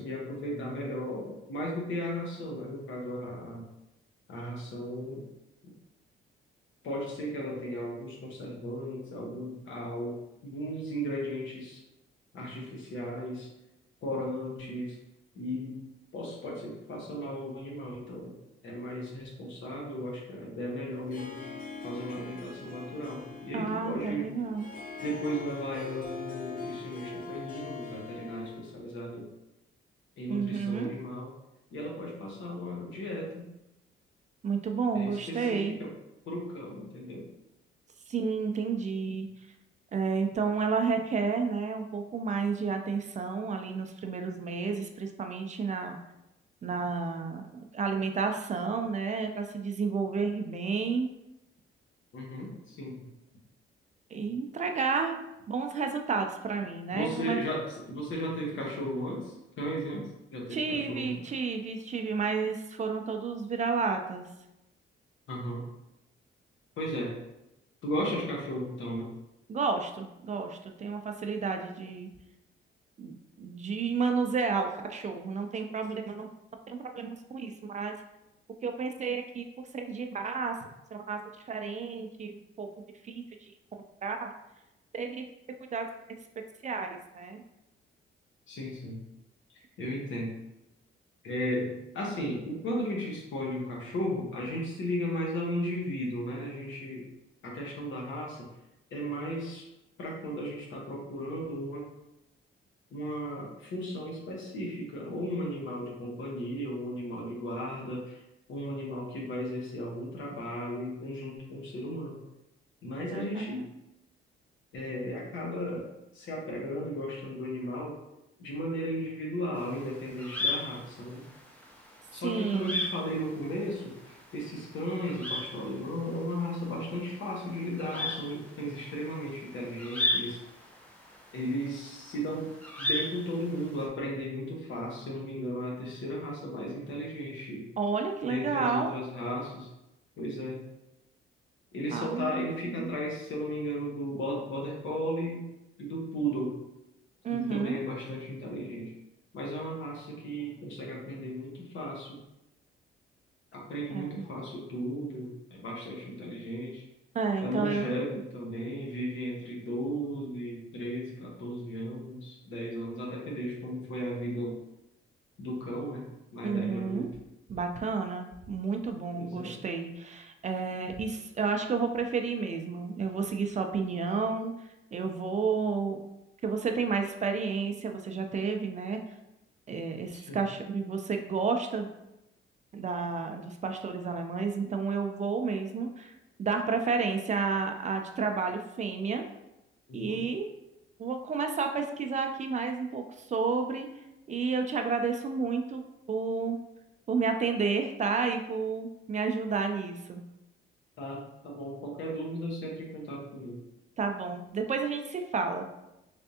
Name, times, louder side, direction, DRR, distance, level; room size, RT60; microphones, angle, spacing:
voice 1, 0.0-3.6 4.3-5.3 6.8-11.8 12.3-13.5 14.0-15.0 15.3-15.8 16.1-18.4 18.6-21.5 21.8-24.2 25.0-29.3 30.2-31.3 31.7-33.4 34.9-35.9 36.3-37.3 52.1-53.1 56.9-61.2 65.3-65.7 66.8-67.2 67.8-69.1 88.5-89.0 89.8-90.3 91.2-97.1 97.4-98.5 98.9-99.7 100.0-101.9 102.9-108.2 108.5-112.2 112.8-113.8 114.7-118.0 118.4-121.2 122.1-130.4 131.3-132.5 132.8-137.7 138.3-139.7 140.2-140.6 141.7-145.4 145.8-146.7 147.3-148.9 149.3-152.2 153.5-156.8 157.4-164.6 165.4-167.1 169.1-169.5 180.1-180.4 189.9-190.2 201.0-203.6, equal, 75° left, -2 dB, 1.1 m, -35 dB
Harp, 20.9-28.8, left 4 dB, 45° left, 0.6 m, -42 dB
voice 2, 23.5-24.7 30.3-30.9 34.4-35.8 38.1-39.3 39.9-46.0 46.6-47.5 47.7-51.1 54.1-57.4 60.5-64.2 69.5-72.1 73.0-76.3 76.7-77.9 78.6-79.5 79.7-80.6 80.9-81.2 81.5-82.7 83.0-83.5 84.0-84.3 84.9-85.2 85.7-85.9 86.6-86.9 87.2-87.4 113.1-113.5 122.2-122.7 137.8-138.9 141.9-142.9 147.2-147.8 153.9-154.2 157.1-158.0 166.4-167.1 167.5-174.5 174.9-176.0 176.4-179.0 179.7-181.9 182.7-186.1 186.4-189.2 189.9-190.5 191.0-193.9 194.3-196.7 197.1-200.2 204.0-205.7, right 5 dB, 35° right, 5 dB, 0.4 m, -31 dB
sound 1, 119.6-133.9, left 1 dB, 5° left, 0.7 m, -37 dB
3.3 x 3.3 x 2.8 m, 0.90 s
cardioid pair, 105°, 20 cm